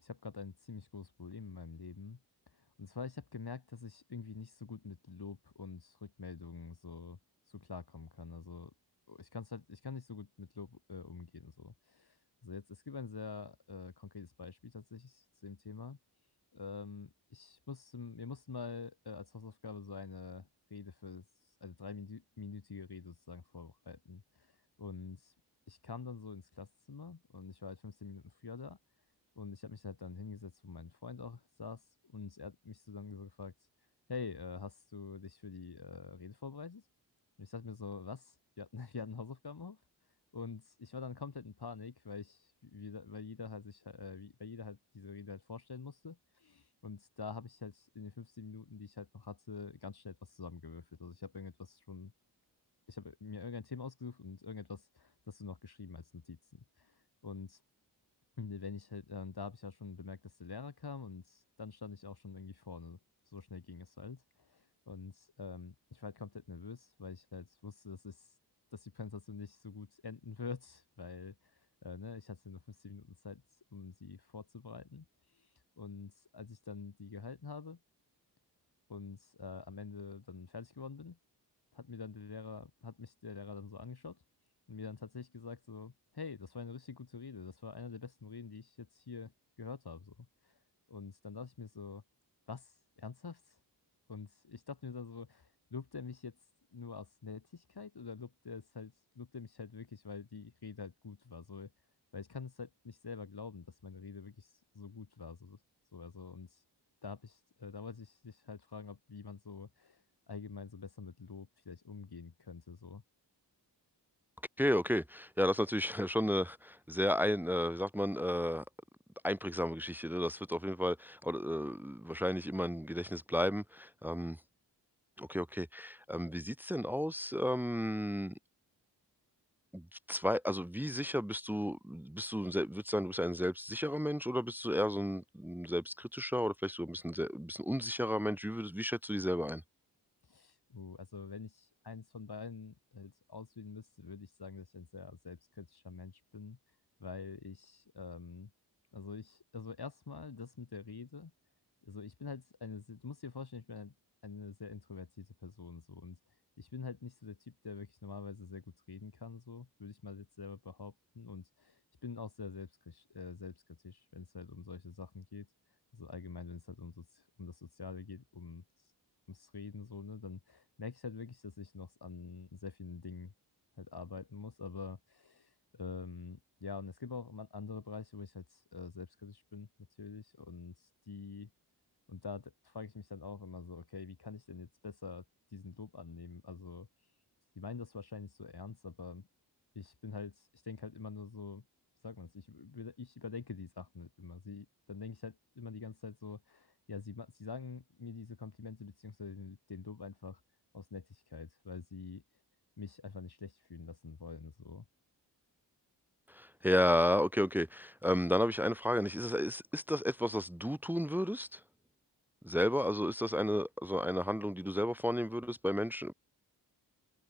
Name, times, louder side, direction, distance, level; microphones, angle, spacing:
voice 1, 0.0-2.2 2.5-7.2 7.4-8.7 9.1-16.0 16.5-25.3 25.7-28.8 29.4-33.7 34.1-36.9 37.4-39.8 40.3-52.1 52.9-57.6 58.4-63.0 63.2-68.4 68.7-77.8 78.9-81.2 81.7-84.2 84.7-89.3 89.6-90.6 90.9-92.0 92.5-93.6 94.1-101.7 102.1-105.6 105.9-106.6 107.0-113.0 140.2-148.5 148.9-151.3 151.8-153.9 154.2-165.5 165.9-168.9 169.3-173.3 173.8-181.5 182.1-187.2 187.5-189.3 189.7-191.6 192.0-200.4 200.7-202.2 202.8-204.8 212.8-212.9, left 5 dB, 60° left, 6.5 m, -46 dB
voice 2, 114.6-118.6 119.2-124.4 125.2-128.3 129.7-139.6 206.3-211.6 212.4-216.1, equal, 5° right, 0.6 m, -33 dB
wide cardioid pair, 75°, 42 cm